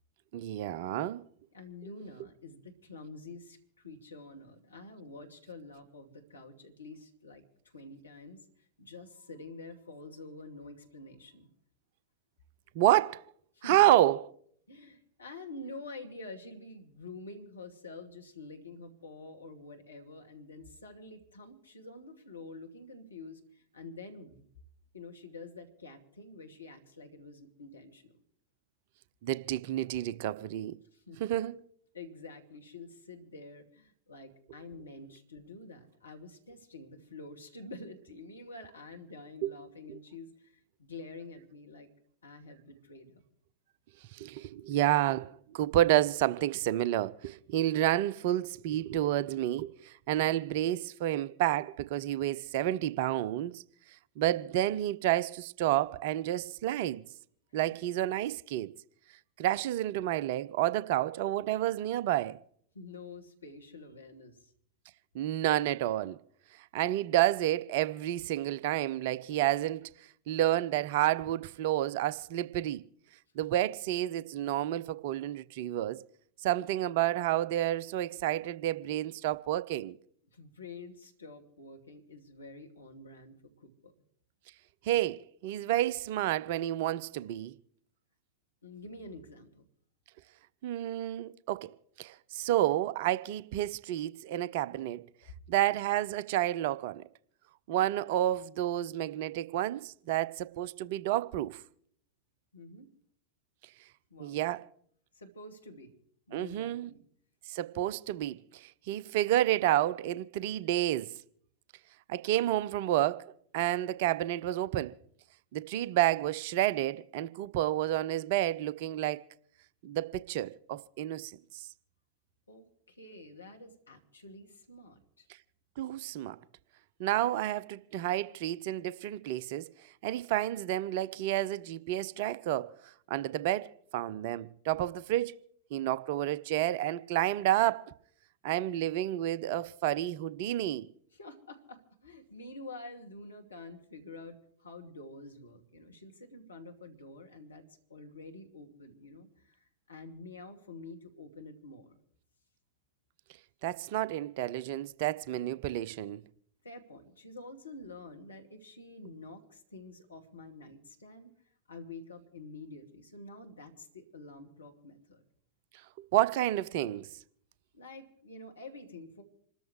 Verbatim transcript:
Yeah. And Luna is the clumsiest creature on earth. I have watched her laugh off the couch at least like twenty times, just sitting there, falls over, no explanation. What? How? I have no idea. She'll be grooming herself, just licking her paw or whatever, and then suddenly thump, she's on the floor looking confused. And then, you know, she does that cat thing where she acts like it was intentional. The dignity recovery. Exactly. She'll sit there like, I meant to do that. I was testing the floor stability. Meanwhile, I'm dying laughing and she's glaring at me like I have betrayed her. Yeah, Cooper does something similar. He'll run full speed towards me, and I'll brace for impact because he weighs seventy pounds. But then he tries to stop and just slides like he's on ice skates, crashes into my leg or the couch or whatever's nearby. No spatial awareness. None at all. And he does it every single time, like he hasn't learned that hardwood floors are slippery. The vet says it's normal for golden retrievers, something about how they are so excited their brains stop working. Brain stop working is very on brand for Cooper. Hey, he's very smart when he wants to be. Mm, give me an example. Hmm, okay. So I keep his treats in a cabinet that has a child lock on it. One of those magnetic ones that's supposed to be dog proof. Hmm. Wow. Yeah. Supposed to be. What does that Mm-hmm. mean? Supposed to be. He figured it out in three days. I came home from work and the cabinet was open. The treat bag was shredded and Cooper was on his bed looking like the picture of innocence. Okay, that is actually smart. Too smart. Now I have to hide treats in different places and he finds them like he has a G P S tracker. Under the bed, found them. Top of the fridge, he knocked over a chair and climbed up. I'm living with a furry Houdini. Meanwhile, Luna can't figure out how doors work. You know, she'll sit in front of a door and that's already open, you know, and meow for me to open it more. That's not intelligence, that's manipulation. Fair point. She's also learned that if she knocks things off my nightstand, I wake up immediately. So now that's the alarm clock method. What kind of things? Like, you know, everything.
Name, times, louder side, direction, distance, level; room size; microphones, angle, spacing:
voice 1, 0.3-1.2 12.7-13.2 13.6-14.3 29.2-30.8 31.2-31.5 39.4-39.5 39.9-40.0 44.1-53.6 54.2-57.0 57.5-58.7 59.4-62.4 65.1-66.2 66.7-69.9 70.3-72.8 73.4-76.0 76.4-80.0 84.8-87.5 90.6-95.0 95.5-97.0 97.7-101.6 104.2-104.6 106.3-106.9 107.5-111.1 112.1-115.0 115.5-119.2 119.8-121.7 125.8-126.4 127.0-129.7 130.0-132.8 133.1-135.3 135.7-137.9 138.4-140.9 153.6-156.2 166.0-167.1, right 14 dB, 50° right, 0.5 m, -30 dB
voice 2, 1.5-7.4 7.7-11.5 13.5-13.9 14.7-24.4 24.9-28.2 30.9-31.2 31.9-41.9 42.2-43.2 57.6-57.7 62.7-64.5 80.3-83.9 88.6-89.7 102.5-102.9 104.1-104.4 105.1-105.9 106.3-107.0 122.5-125.3 141.1-152.0 156.6-161.3 161.7-165.2 167.7-169.2, left 2 dB, 75° left, 2.3 m, -48 dB
27.5 x 13.5 x 3.2 m
figure-of-eight pair, 90°, 0 cm